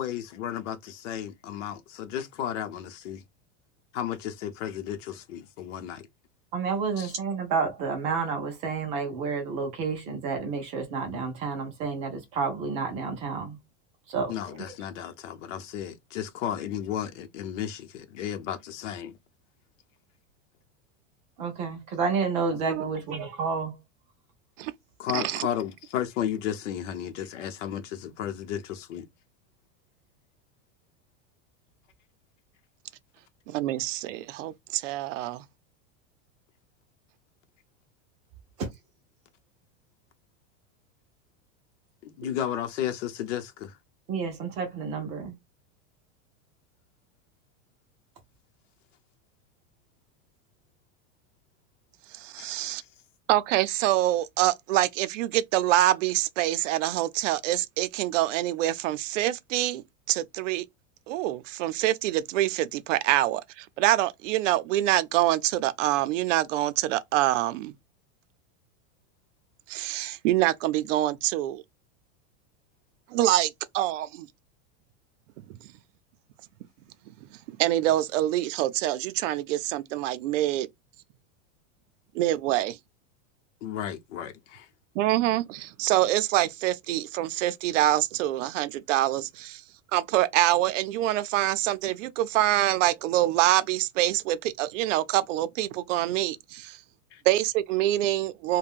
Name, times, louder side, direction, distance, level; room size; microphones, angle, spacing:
voice 1, 0.0-3.2 3.9-6.1 7.0-7.1 14.3-19.1 25.0-29.1 42.0-43.7 52.4-52.8 83.6-84.7 97.1-97.2, left 10 dB, 75° left, 0.7 m, -33 dB
voice 2, 6.5-13.6 14.1-14.3 21.4-23.8 38.6-38.7 44.1-45.3, right 5 dB, 20° right, 0.3 m, -30 dB
voice 3, 25.1-25.5 33.5-35.4 52.1-52.8 53.3-60.6 61.1-67.7 69.7-71.6 73.1-74.3 77.5-80.7 82.1-82.8 85.0-89.6 89.9-96.8 97.3-98.6, right 14 dB, 80° right, 0.5 m, -25 dB
2.4 x 2.1 x 3.5 m
supercardioid pair, 165°, 37 cm